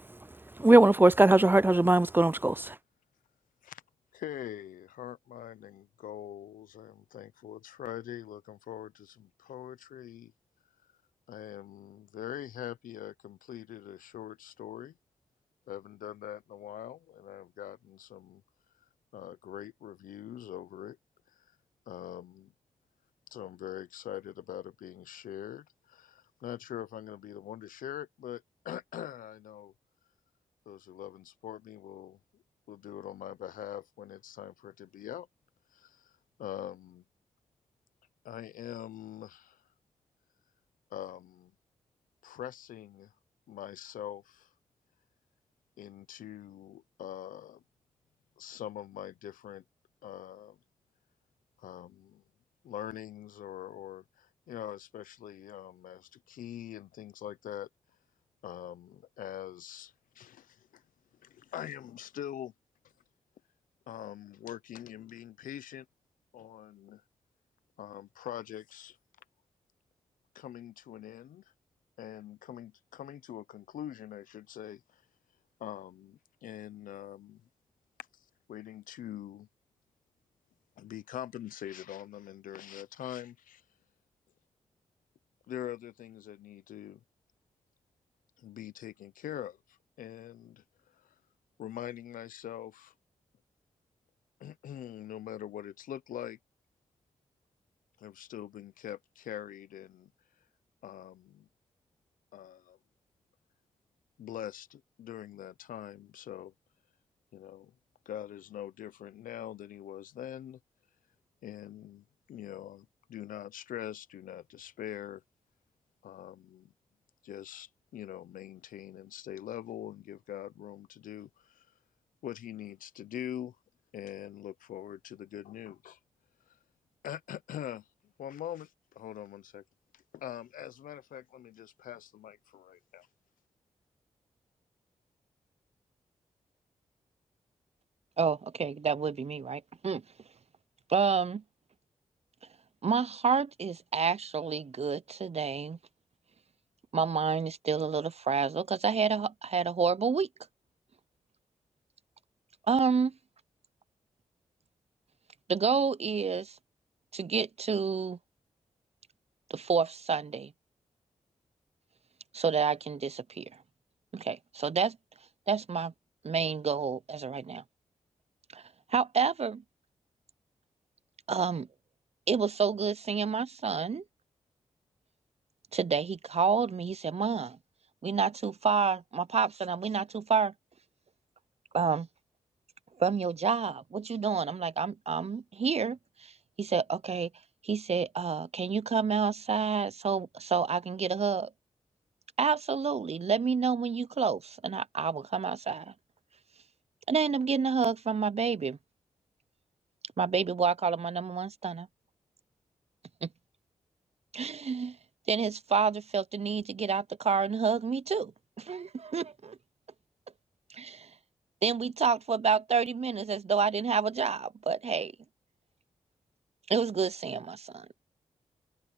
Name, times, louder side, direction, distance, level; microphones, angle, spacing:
voice 1, 0.6-2.8, right 2 dB, 15° right, 0.5 m, -20 dB
voice 2, 4.1-10.3 11.3-15.0 15.7-18.4 18.8-21.0 21.3-21.5 21.9-22.5 23.3-29.7 30.7-32.2 32.7-35.3 35.7-37.0 38.2-39.6 40.9-41.5 42.2-43.1 43.5-44.5 45.8-47.6 48.4-49.6 50.0-50.6 51.6-52.2 52.6-57.7 58.4-60.8 61.1-62.5 63.9-65.9 66.3-67.0 67.8-69.0 70.3-71.5 72.0-75.0 75.6-77.5 78.1-79.5 80.8-83.6 85.5-87.0 88.4-91.2 91.6-92.9 94.4-96.4 98.0-100.1 100.8-101.5 102.3-102.8 104.2-106.5 107.3-107.7 108.1-110.6 111.4-115.2 116.0-116.7 117.2-121.7 122.2-123.6 123.9-126.0 126.5-126.6 127.0-129.6 129.9-133.1, left 11 dB, 90° left, 0.9 m, -43 dB
voice 3, 138.2-140.0 140.9-141.4 142.8-145.8 146.9-150.3 152.7-153.1 155.5-156.5 157.1-158.2 159.5-160.5 162.3-163.4 164.1-165.0 165.5-165.9 166.2-167.6 168.5-168.6 168.9-169.6 171.3-171.7 172.3-174.0 175.7-177.6 178.0-180.5 181.7-182.1 183.0-186.3 186.6-187.3 187.6-191.5 192.4-195.9 197.1-198.8 200.2-201.9 203.2-203.3 204.3-205.0 205.3-208.3 208.6-209.6 210.7-211.1 211.6-215.1 216.7-218.0, right 5 dB, 50° right, 0.8 m, -29 dB
supercardioid pair, 40°, 14 cm